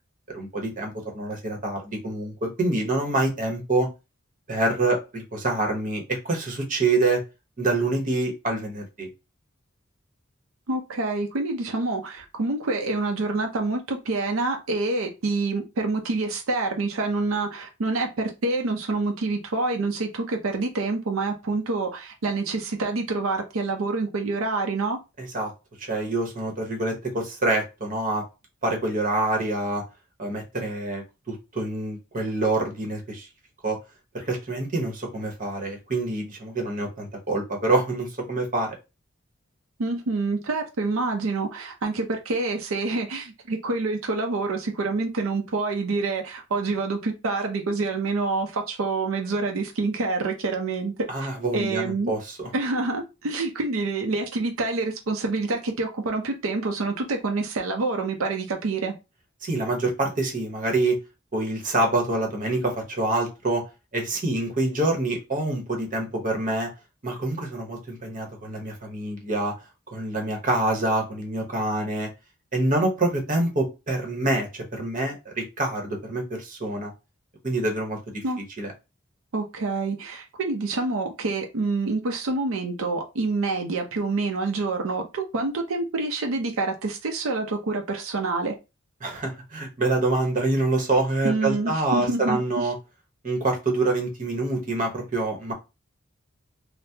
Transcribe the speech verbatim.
per un po' di tempo torno la sera tardi comunque, quindi non ho mai tempo per riposarmi e questo succede dal lunedì al venerdì. Okay, quindi diciamo comunque è una giornata molto piena e di per motivi esterni, cioè non non è per te, non sono motivi tuoi, non sei tu che perdi tempo, ma è appunto la necessità di trovarti al lavoro in quegli orari, no? Esatto, cioè io sono tra virgolette "costretto", no, a fare quegli orari, a a mettere tutto in quell'ordine specifico, perché altrimenti non so come fare. Quindi diciamo che non ne ho tanta colpa, però non so come fare. Mh-mh, certo immagino, anche perché se è quello il tuo lavoro sicuramente non puoi dire: "Oggi vado più tardi così almeno faccio mezz'ora di skincare", chiaramente. Ah, voglia, non Ehm, posso. quindi le le attività e le responsabilità che ti occupano più tempo sono tutte connesse al lavoro, mi pare di capire. Sì, la maggior parte sì, magari poi il sabato e la domenica faccio altro e sì, in quei giorni ho un po' di tempo per me, ma comunque sono molto impegnato con la mia famiglia, con la mia casa, con il mio cane e non ho proprio tempo per me, cioè per me Riccardo, per me persona e quindi è davvero molto No. difficile. Okay. Quindi diciamo che, mhmm, in questo momento, in media, più o meno al giorno, tu quanto tempo riesci a dedicare a te stesso e alla tua cura personale? Bella domanda, io non lo so, ehm, in Mh. realtà saranno un quarto d'ora, venti minuti, ma proprio ma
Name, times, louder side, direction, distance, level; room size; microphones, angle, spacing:
voice 1, 0.3-3.9 4.5-7.2 7.6-9.1 25.2-25.5 25.8-28.2 28.6-29.8 30.2-33.3 33.6-33.8 34.1-38.8 51.1-52.5 59.4-61.0 61.3-63.6 63.9-66.7 67.0-69.5 69.9-72.1 72.5-76.9 77.4-78.2 78.6-78.7 89.0-92.8 93.2-95.5, right 2 dB, 40° right, 0.9 m, -26 dB
voice 2, 10.7-25.0 39.8-50.9 51.2-51.3 51.5-52.1 52.5-58.9 78.2-78.4 79.3-88.5 91.2-92.7, right 3 dB, 90° right, 0.5 m, -27 dB
3.3 x 2.0 x 2.7 m
head